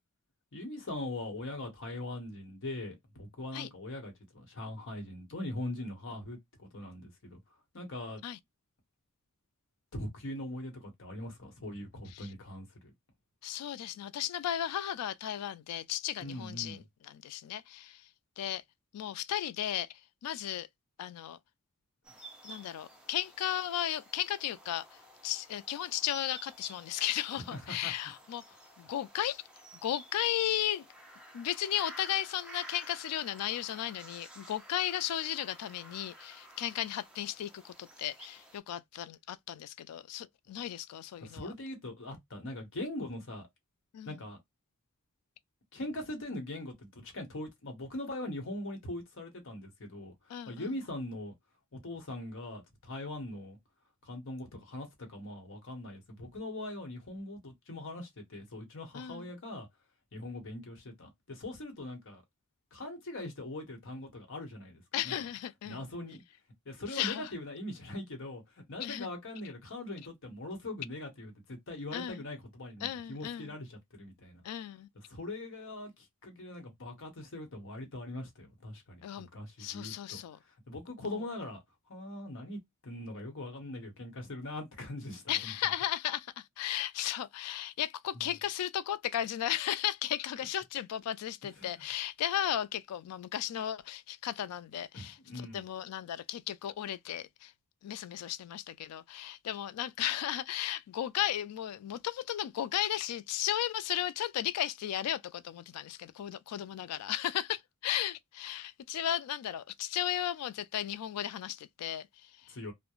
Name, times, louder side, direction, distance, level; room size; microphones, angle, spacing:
voice 1, 0.5-7.4 7.7-8.2 9.9-12.7 16.2-16.8 27.4-27.9 41.2-43.5 44.1-44.4 45.7-51.3 51.7-53.6 54.0-59.7 60.1-62.2 62.7-65.1 65.6-66.2 66.6-68.4 68.7-74.4 74.9-80.2 80.7-81.6 81.9-85.5 88.1-88.3 91.4-91.8 94.9-95.6 112.5-112.7, left 1 dB, 60° left, 1.0 m, -41 dB
voice 2, 13.4-18.0 18.4-18.6 18.9-19.9 20.2-20.7 21.0-21.4 22.4-24.8 25.2-28.4 28.8-29.4 29.8-30.9 31.3-41.5 43.9-44.2 50.3-50.7 58.9-59.3 64.9-65.9 66.9-67.3 68.8-69.1 71.9-72.2 72.8-73.6 74.4-74.9 79.0-79.3 79.6-80.4 81.0-81.2 85.3-97.5 97.8-112.5, left 11 dB, 90° left, 0.3 m, -35 dB
sound 1, 22.0-38.6, right 1 dB, 5° right, 0.5 m, -53 dB
2.3 x 2.1 x 2.9 m
head